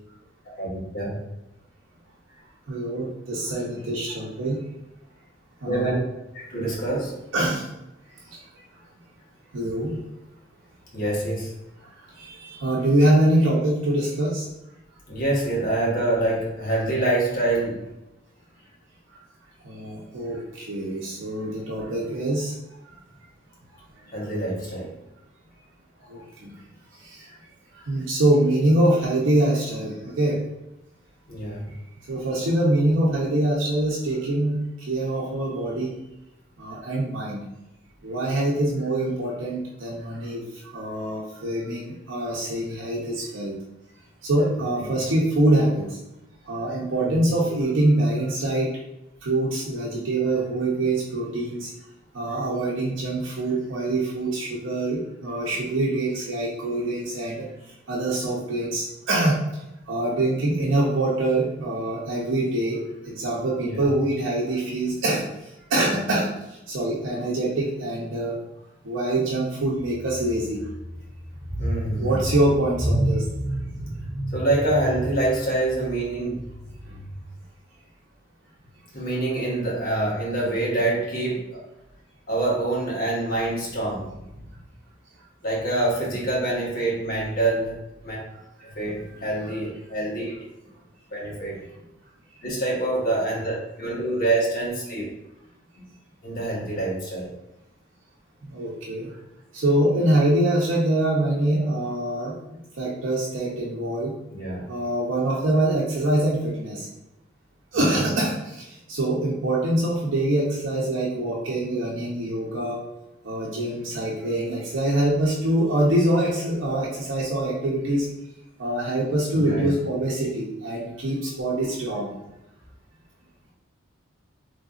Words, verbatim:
and uh, uh, this side Nitesh Rambai. do you have Uh, anything to discuss? Hello. Yes, yes. Uh, do you have any topic to discuss? Yes, yes. I have the like healthy lifestyle. Uh, okay, so the topic is Healthy lifestyle. okay. Mm, So meaning of healthy lifestyle. Okay. Yeah. So firstly, the meaning of healthy lifestyle is taking care of our body uh, and mind. Why health is more important than money? F- Uh, framing uh, saying health is wealth. So, uh, firstly, food habits. Uh, importance of eating balanced diet, fruits, vegetable, whole grains, proteins, uh, avoiding junk food, oily foods, sugar, uh, sugary drinks like cold drinks and other soft drinks. Uh, drinking enough water uh, every day. Example: people Yeah. who eat healthy feels sorry energetic, and uh, while junk food make us lazy. Hmm. What's your points on this? So like a healthy lifestyle is a meaning meaning in the uh, in the way that keep our own and mind strong. Like a physical benefit, mental mental benefit, healthy healthy eating benefit. This type of the and the able to rest and sleep in the healthy lifestyle. Okay. So in healthy lifestyle, there are many uh, factors that involve. Yeah. Uh, one of them is exercise and fitness. So importance of daily exercise like walking, running, yoga, uh, gym, cycling, exercise help us to. Uh, these all ex- uh, exercise or activities uh, help us to Yeah, reduce yeah. obesity and keeps body strong.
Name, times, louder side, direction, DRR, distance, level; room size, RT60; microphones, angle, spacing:
voice 1, 0.6-1.1 5.6-6.0 6.3-7.1 10.9-11.5 15.1-17.8 24.1-24.9 31.3-31.7 44.8-44.9 47.0-47.2 63.6-63.8 71.6-72.2 74.3-76.4 76.9-77.0 78.9-81.6 82.3-84.3 85.4-87.7 88.0-88.2 88.6-90.4 91.1-91.6 92.4-95.1 95.8-95.9 96.2-97.3 104.3-104.7 107.7-108.0 119.3-119.7, right 2 dB, 50° left, -5 dB, 1.3 m, -26 dB
voice 2, 2.7-4.6 5.6-5.9 7.3-7.7 8.3-8.4 9.5-10.0 12.1-14.5 19.6-22.5 26.1-26.5 27.0-27.4 27.9-30.4 32.1-34.6 34.9-35.9 36.6-37.4 38.0-40.4 40.7-43.6 44.2-46.0 46.5-48.7 49.2-51.7 52.1-57.4 57.9-59.4 59.9-65.2 65.7-66.3 66.7-68.4 68.8-70.6 72.0-73.2 98.5-99.1 99.5-102.3 102.8-104.1 104.7-106.9 107.7-112.8 113.2-118.1 118.6-122.1, right 1 dB, 85° right, -5 dB, 0.7 m, -24 dB
sound 1, 69.7-77.2, right 1 dB, 20° right, 0.5 m, -30 dB
3.8 x 3.3 x 2.4 m, 0.92 s
head